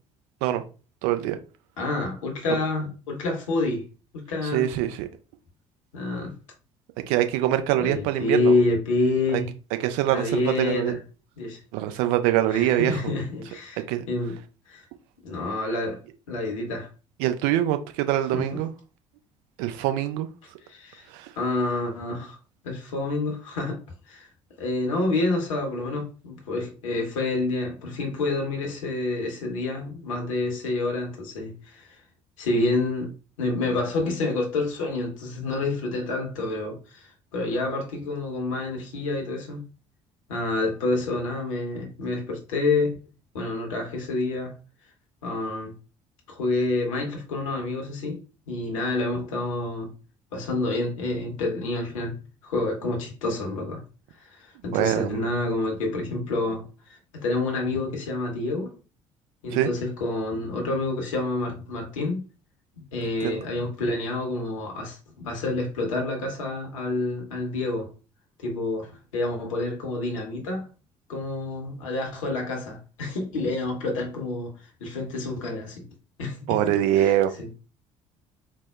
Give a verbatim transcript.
No, no, todo el día. Ah, No, ultra, ultra foodie. sí, Ultra. sí, sí. Ah, Hay que, hay que comer calorías el para el invierno. pi, el Hay pi, que, hay que hacer las la reservas de calorías. dieta. Dice. Las reservas de calorías, viejo. Sí, hay que... Em, No, la, la dietita. ¿Y el tuyo? ¿Cómo- ¿Qué tal el domingo? ¿El fomingo? Ah, el domingo. Eh, no, bien, o sea, por lo menos pues, eh, fue el día, por fin pude dormir ese, ese día, más de seis horas, entonces, si bien me, me pasó que se me cortó el sueño, entonces no lo disfruté tanto, pero, pero ya partí como con más energía y todo eso. Ah, después de eso, nada, me, me desperté, bueno, no trabajé ese día, ah, jugué Minecraft con unos amigos así, y nada, lo hemos estado pasando bien, eh, entretenido al final. El juego es como chistoso, en verdad. Entonces, Bueno, nada, como que, por ejemplo, tenemos un amigo que se llama Diego, y sí, entonces con otro amigo que se llama Mar- Martín, eh, entiendo. habíamos planeado como hac- hacerle explotar la casa al, al Diego. Tipo, le íbamos a poner como dinamita, como abajo de la casa, y le íbamos a explotar como el frente de su cara, así. Pobre Diego. Sí.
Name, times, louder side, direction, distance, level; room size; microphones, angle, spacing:
voice 1, 1.0-1.4 4.4-5.1 7.1-8.5 9.3-9.4 9.8-11.0 11.7-13.1 13.9-14.0 17.2-18.7 19.6-20.3 21.1-21.3 54.7-55.3 59.5-59.7 63.2-63.4 76.5-77.3, right 12 dB, 60° right, 0.5 m, -24 dB
voice 2, 1.8-3.9 4.1-4.7 5.9-6.3 7.8-9.5 10.1-11.0 11.4-11.6 12.5-13.8 14.1-14.4 14.7-14.9 15.2-16.9 18.3-18.6 20.7-21.1 21.4-22.4 22.6-23.8 24.1-24.3 24.6-32.0 32.4-33.1 33.4-39.7 40.3-43.0 43.3-44.5 45.2-45.8 46.3-48.2 48.5-49.9 50.3-53.8 54.2-58.8 59.4-62.2 62.8-67.9 68.4-70.7 71.1-75.9 76.2-76.4 76.6-77.1 77.4-77.5, left 2 dB, 75° left, 0.9 m, -28 dB
4.3 x 2.0 x 2.2 m
figure-of-eight pair, 50°, 17 cm